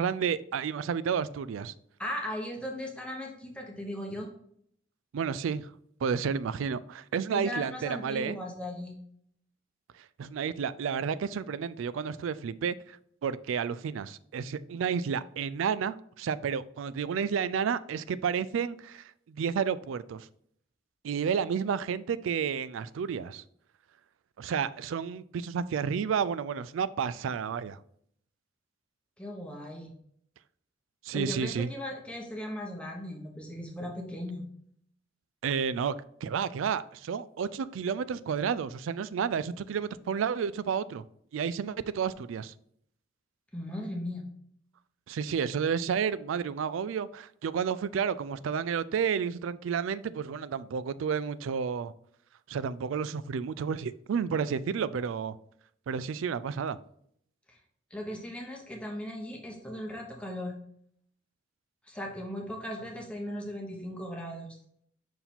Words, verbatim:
Hablan de ahí has habitado Asturias. Ah, ahí es donde está la mezquita que te digo yo. Bueno, sí, puede ser, imagino. Es una Es de las isla más entera, ¿vale? ¿Eh? antiguas de allí. Es una isla, la verdad que es sorprendente. Yo cuando estuve flipé porque alucinas. Es una isla enana, o sea, pero cuando te digo una isla enana es que parecen diez aeropuertos y vive la misma gente que en Asturias. O sea, son pisos hacia arriba, bueno, bueno, es una pasada, vaya. Qué guay. Sí, Pues yo sí, pensé que, sí. iba, que sería más grande, no pensé que fuera pequeño. Eh, no, que va, que va. Son ocho kilómetros cuadrados, o sea, no es nada, es ocho kilómetros para un lado y ocho para otro. Y ahí se mete toda Asturias. Madre mía. Sí, sí, eso debe ser, madre, un agobio. Yo cuando fui, claro, como estaba en el hotel y eso tranquilamente, pues bueno, tampoco tuve mucho, o sea, tampoco lo sufrí mucho, por así, por así decirlo, pero, pero sí, sí, una pasada. Lo que estoy viendo es que también allí es todo el rato calor. O sea, que muy pocas veces hay menos de veinticinco grados.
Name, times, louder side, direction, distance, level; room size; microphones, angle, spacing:
voice 1, 0.0-1.7 5.1-5.7 6.0-8.4 10.2-13.0 13.2-20.3 21.0-23.4 24.4-27.8 31.0-31.7 35.4-36.0 36.2-41.0 41.3-42.5 45.1-51.9 52.5-55.3 55.9-56.8, right 6 dB, 85° right, 0.3 m, -31 dB
voice 2, 2.0-4.3 7.3-9.0 29.2-29.9 31.1-34.4 43.5-44.3 57.5-57.6 57.9-60.5 61.9-64.6, equal, 5° left, 0.8 m, -37 dB
5.6 x 4.7 x 3.5 m
head